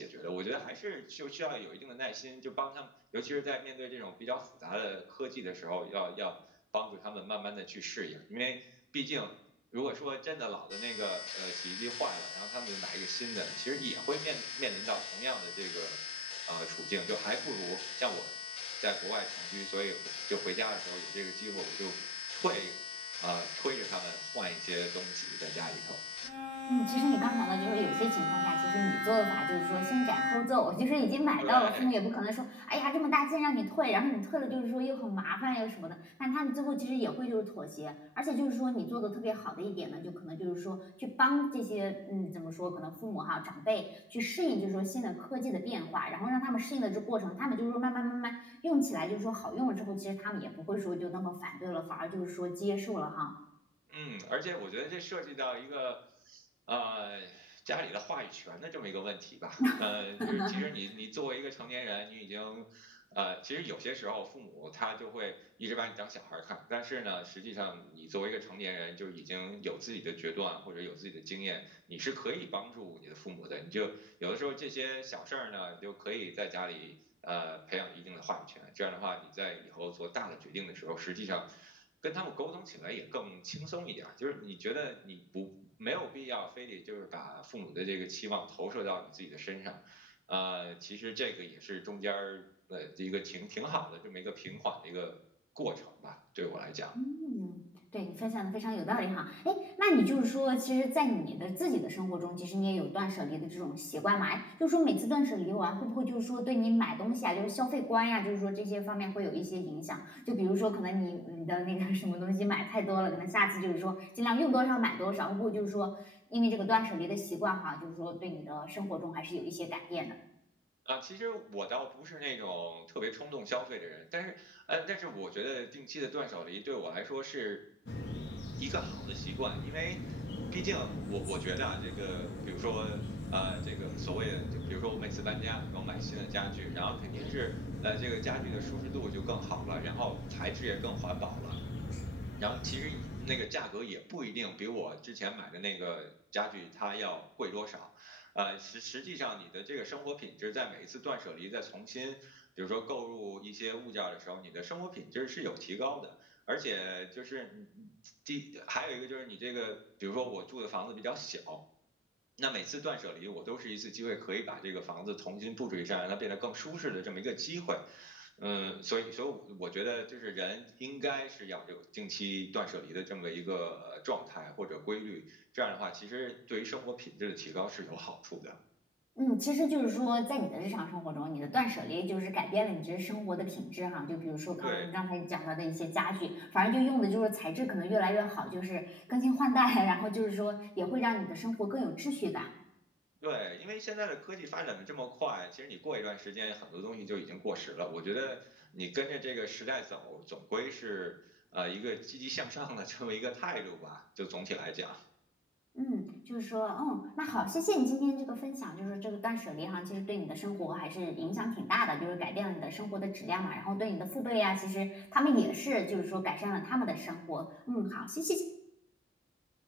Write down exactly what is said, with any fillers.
解决的。我觉得还是就需要有一定的耐心，就帮他们，尤其是在面对这种比较复杂的科技的时候，要要帮助他们慢慢的去适应，因为毕竟如果说真的老的那个呃洗衣机坏了，然后他们买一个新的，其实也会面面临到同样的这个呃处境，就还不如像我在国外长居，所以就回家的时候有这个机会，我就会呃推着他们换一些东西在家里头。嗯，其实你刚讲到，就是有些情况下，其实你做法就是说先斩后奏，就是已经买到了，父母也不可能说，哎呀这么大件让你退，然后你退了就是说又很麻烦又什么的，但他们最后其实也会就是妥协，而且就是说你做的特别好的一点呢，就可能就是说去帮这些嗯怎么说，可能父母哈长辈去适应就是说新的科技的变化，然后让他们适应的这过程，他们就是说慢慢慢慢用起来就是说好用了之后，其实他们也不会说就那么反对了，反而就是说接受了哈。嗯，而且我觉得这涉及到一个。呃，家里的话语权的这么一个问题吧，呃，就是其实你你作为一个成年人，你已经，呃，其实有些时候父母他就会一直把你当小孩看，但是呢，实际上你作为一个成年人就已经有自己的决断或者有自己的经验，你是可以帮助你的父母的，你就有的时候这些小事儿呢，就可以在家里呃培养一定的话语权，这样的话你在以后做大的决定的时候，实际上跟他们沟通起来也更轻松一点，就是你觉得你不。没有必要非得就是把父母的这个期望投射到你自己的身上，呃，其实这个也是中间呃一个挺挺好的这么一个平缓的一个过程吧，对我来讲。嗯，对你分享的非常有道理哈。哎，那你就是说，其实，在你的自己的生活中，其实你也有断舍离的这种习惯嘛？哎，就是说每次断舍离完，会不会就是说对你买东西啊，就是消费观呀，就是说这些方面会有一些影响？就比如说，可能你你的那个什么东西买太多了，可能下次就是说尽量用多少买多少，会不会就是说因为这个断舍离的习惯哈，就是说对你的生活中还是有一些改变的？啊，其实我倒不是那种特别冲动消费的人，但是，呃，但是我觉得定期的断舍离对我来说是一个好的习惯，因为毕竟我我觉得啊，这个比如说呃，这个所谓的，就比如说我每次搬家，我买新的家具，然后肯定是呃这个家具的舒适度就更好了，然后材质也更环保了，然后其实那个价格也不一定比我之前买的那个家具它要贵多少。呃，实实际上你的这个生活品质在每一次断舍离再重新，比如说购入一些物件的时候，你的生活品质是有提高的，而且就是第还有一个就是你这个，比如说我住的房子比较小，那每次断舍离我都是一次机会，可以把这个房子重新布置一下，让它变得更舒适的这么一个机会。嗯，所以所以我觉得就是人应该是要有定期断舍离的这么一个状态或者规律，这样的话其实对于生活品质的提高是有好处的。嗯，其实就是说，在你的日常生活中，你的断舍离就是改变了你这生活的品质哈。就比如说，刚刚才讲到的一些家具，反而就用的就是材质可能越来越好，就是更新换代，然后就是说也会让你的生活更有秩序感。对，因为现在的科技发展的这么快，其实你过一段时间很多东西就已经过时了。我觉得你跟着这个时代走，总归是呃一个积极向上的这么一个态度吧。就总体来讲。嗯，就是说，嗯，那好，谢谢你今天这个分享，就是这个断舍离哈，其实对你的生活还是影响挺大的，就是改变了你的生活的质量嘛，然后对你的父辈啊，其实他们也是就是说改善了他们的生活。嗯，好，谢谢。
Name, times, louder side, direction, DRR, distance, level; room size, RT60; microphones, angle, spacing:
voice 1, 0.0-6.4 6.7-9.3 9.7-18.3 18.8-20.0 20.3-21.9 22.3-26.0 31.4-31.9 53.9-56.0 56.3-65.3 65.6-76.9 77.2-85.5 85.8-95.1 95.6-96.9 120.9-127.6 128.6-133.0 133.3-137.5 137.8-141.6 142.4-157.9 158.3-161.6 162.4-178.6 184.6-184.9 193.2-201.1 201.5-205.0, right 2 dB, 50° right, 5 dB, 0.9 m, -39 dB
sound 1, 10.7-26.3, left 7 dB, 35° left, 0.4 m, -41 dB
Bowed string instrument, 26.2-30.7, left 2 dB, 70° right, 2.4 m, -34 dB
voice 2, 26.7-48.3 48.6-53.3 59.6-59.8 60.2-60.6 96.9-97.6 97.9-115.9 116.3-120.1 179.2-192.5 205.7-218.4, left 1 dB, 10° left, -4 dB, 2.0 m, -33 dB
sound 2, 127.9-143.4, left 1 dB, 65° left, 0.9 m, -40 dB
17.5 x 5.9 x 2.3 m, 0.73 s
head